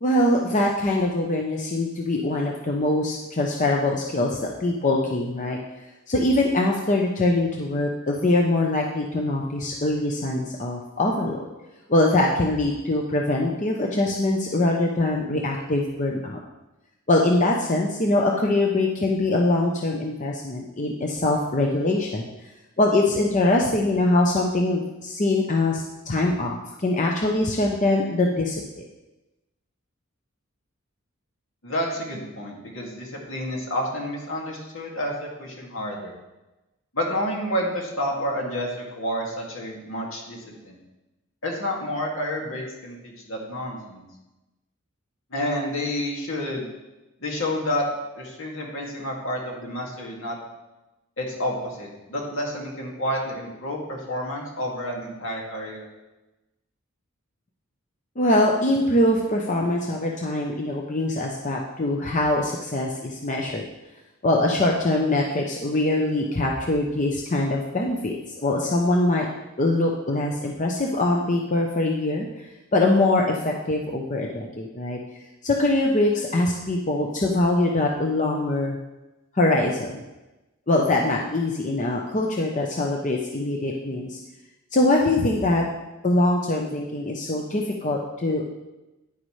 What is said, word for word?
Well, that kind of awareness seemed to be one of the most transferable skills that people gain, right? So even after returning to work, they are more likely to notice early signs of overload. Well, that can lead to preventive adjustments rather than reactive burnout. Well, in that sense, you know, a career break can be a long-term investment in a self-regulation. Well, it's interesting, you know, how something seen as time off can actually strengthen the discipline. That's a good point because discipline is often misunderstood as a pushing harder. But knowing when to stop or adjust requires such a much discipline. It's not more career breaks can teach that nonsense. And they should they show that restraints and pacing are part of the mastery, not its opposite. That lesson can quietly improve performance over an entire career. Well, improved performance over time, you know, brings us back to how success is measured. Well, a short-term metrics rarely capture these kind of benefits. Well, someone might look less impressive on paper for a year, but a more effective over a decade, right? So career breaks ask people to value that longer horizon. Well, that's not easy in a culture that celebrates immediate wins. So why do you think that long-term thinking is so difficult to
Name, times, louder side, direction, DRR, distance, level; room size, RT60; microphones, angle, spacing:
voice 1, 0.0-5.6 6.1-11.5 11.9-16.4 17.1-22.2 22.8-28.8 58.2-63.6 64.2-69.3 69.6-72.3 72.7-75.0 75.4-78.8 79.3-80.0 80.7-84.2 84.7-85.7 86.0-88.5, left 2 dB, 35° left, 0 dB, 0.8 m, -23 dB
voice 2, 31.6-35.1 35.4-36.1 36.9-40.8 41.4-44.0 45.3-46.7 47.2-47.9 48.2-50.4 51.2-55.9, left 1 dB, 70° left, -2 dB, 2.3 m, -29 dB
10.0 x 9.5 x 3.2 m, 1.0 s
head